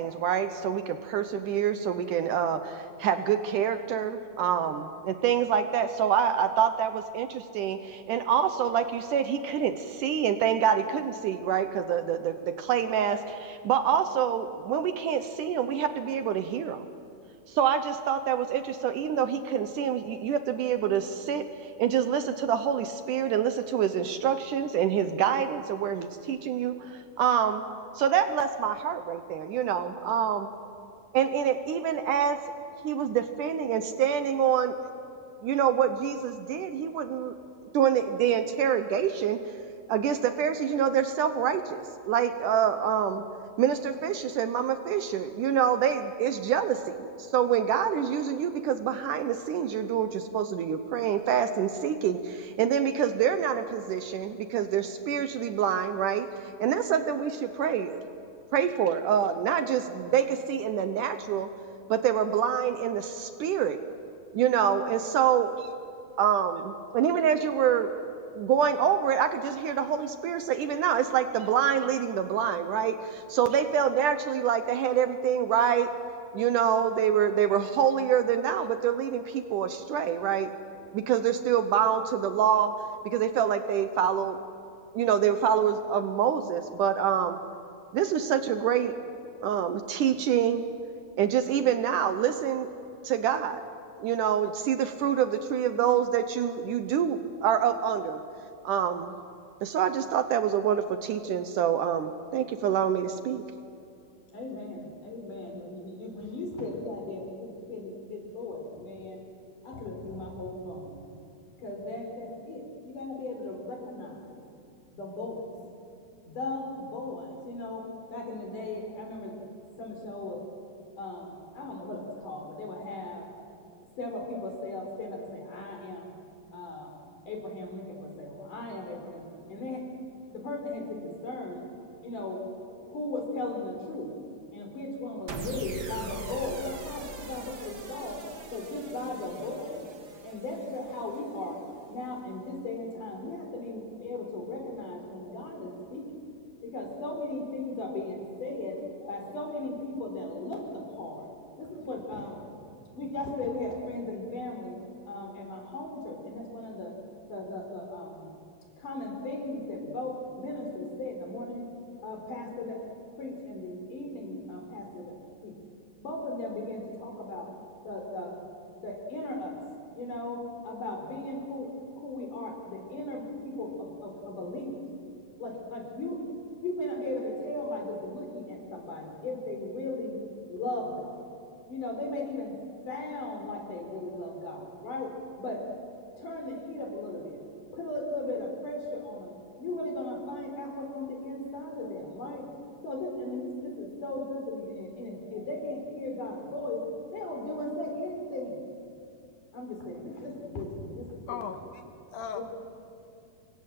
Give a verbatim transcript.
right? So we can persevere, so we can uh, have good character um, and things like that. So I, I thought that was interesting. And also, like you said, he couldn't see, and thank God he couldn't see, right? Because the, the, the, the clay mask. But also, when we can't see him, we have to be able to hear him. So I just thought that was interesting. So even though he couldn't see him, you, you have to be able to sit and just listen to the Holy Spirit and listen to his instructions and his guidance and where he's teaching you. Um, so that blessed my heart right there, you know. Um, and, and it, even as he was defending and standing on, you know, what Jesus did, he wouldn't, during the, the interrogation against the Pharisees, you know, they're self-righteous. Like uh, um, Minister Fisher said, Mama Fisher, you know, they it's jealousy. So when God is using you, because behind the scenes you're doing what you're supposed to do, you're praying, fasting, seeking, and then because they're not in position, because they're spiritually blind, right? And that's something we should pray, pray for. Uh, not just they could see in the natural, but they were blind in the spirit, you know. And so, um, and even as you were going over it, I could just hear the Holy Spirit say, even now, it's like the blind leading the blind, right? So they felt naturally like they had everything right, you know, they were they were holier than thou, but they're leading people astray, right? Because they're still bound to the law, because they felt like they followed, you know, they were followers of Moses. But um, this was such a great um, teaching, and just even now, listen to God. You know, see the fruit of the tree of those that you you do are up under. Um, and so I just thought that was a wonderful teaching. So um, thank you for allowing me to speak. Amen. Amen. When you said that, this Lord, man, I could have threw my whole phone. Because that, that's it. You got to be able to recognize the voice. The voice. You know, back in the day, I remember some shows, um, I don't know what it was called, but they would have several people say, stand up and say, I am uh, Abraham Lincoln, would say, well, I am Abraham. And then the person had to discern, you know, who was telling the truth and which one was really by the Lord. So just by the Lord. And that's how we are now in this day and time. We have to be able to recognize when God is speaking, because so many things are being said by so many people that look the part. This is what um, We yesterday we had friends and family um, at my home church, and that's one of the the, the, the um, common things that both ministers said. The morning uh, pastor that preached and the evening uh, pastor that preached, both of them began to talk about the the, the inner us, you know, about being who who we are, the inner people of, of, of believers. Like like you you may not be able to tell by just looking at somebody if they really love them. You know, they may even sound like they really love God, right? But turn the heat up a little bit. Put a little bit of pressure on them. You're really going to find out what's on the inside of them, right? So this, I mean, this, this is so good to me. And, and if they can't hear God's voice, they don't do and say anything. I'm just saying, this, this is good. This is good. Oh, uh,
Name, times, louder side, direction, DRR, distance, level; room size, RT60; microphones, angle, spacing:
voice 1, 0.0-16.9 17.5-27.6 28.0-30.5 31.1-32.4 32.8-34.8 35.4-37.3 37.7-39.4 39.9-43.2 43.6-58.0 58.5-61.5 61.9-63.8 64.3-65.7 66.2-67.9 68.4-75.9 76.3-80.5 80.9-82.7 83.1-84.4 84.9-87.4 87.9-88.9 89.4-90.6 91.2-92.7 93.0-93.6 94.0-98.2 98.6-99.1 99.6-103.4, right 9 dB, 70° right, 9 dB, 2.2 m, -26 dB
voice 2, 104.3-109.2 109.6-111.0 111.6-114.4 114.9-115.4 116.3-117.8 118.1-119.5 119.8-120.4 121.0-123.3 124.0-126.1 126.5-127.0 127.3-129.2 129.5-129.8 130.3-131.6 132.0-134.1 134.5-138.2 138.5-139.8 140.2-141.6 141.9-146.1 146.6-151.3 151.6-152.4 152.9-154.8 155.1-156.9 157.3-158.3 158.8-161.7 162.0-162.8 163.2-165.2 165.4-165.5 166.0-167.5 167.8-168.4 168.8-169.6 170.0-174.8 175.4-176.2 176.6-180.2 180.5-181.2 181.7-185.1 185.4-185.6 186.2-187.4 187.7-192.5 192.8-196.8 197.1-198.6 199.5-201.4 202.3-202.4, left 2 dB, 60° left, 1 dB, 6.1 m, -37 dB
sound 1, 135.3-141.6, right 4 dB, 50° right, 1.3 m, -42 dB
voice 3, 201.3-201.8 202.1-202.4, left 7 dB, 80° left, 6 dB, 2.9 m, -37 dB
27.0 x 24.0 x 7.7 m, 2.5 s
omnidirectional pair, 4.2 m